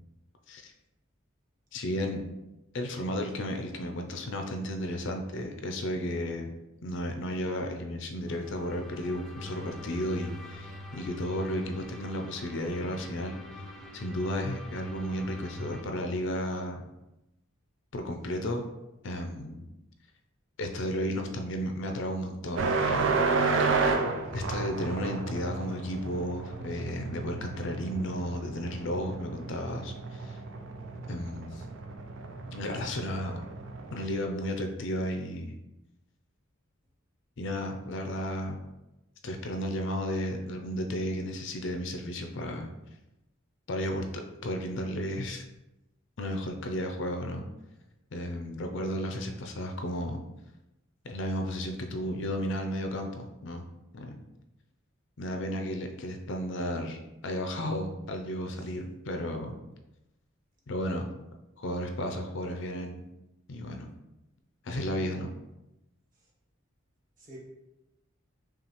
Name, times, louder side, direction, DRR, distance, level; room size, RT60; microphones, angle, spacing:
voice 1, 1.7-2.2 2.7-6.5 6.8-13.4 13.9-16.8 17.9-18.7 19.0-19.6 20.6-23.2 23.7-23.8 24.3-30.4 31.1-31.6 32.5-33.4 33.9-35.5 37.4-38.6 39.2-42.7 43.7-45.4 46.2-47.5 48.1-50.2 51.0-53.6 53.9-54.2 55.2-59.5 60.7-61.1 61.6-63.0 63.5-63.9 64.6-65.3, equal, 60° left, 4 dB, 0.5 m, -33 dB
sound 1, 8.3-15.8, left 1 dB, ahead, 0.5 m, -44 dB
sound 2, 22.6-34.0, right 4 dB, 60° right, 0.4 m, -32 dB
voice 2, 47.7-47.9 58.5-58.8 66.1-66.3 67.2-67.4, right 1 dB, 40° right, -5 dB, 1.2 m, -52 dB
5.5 x 2.4 x 3.0 m, 0.95 s
head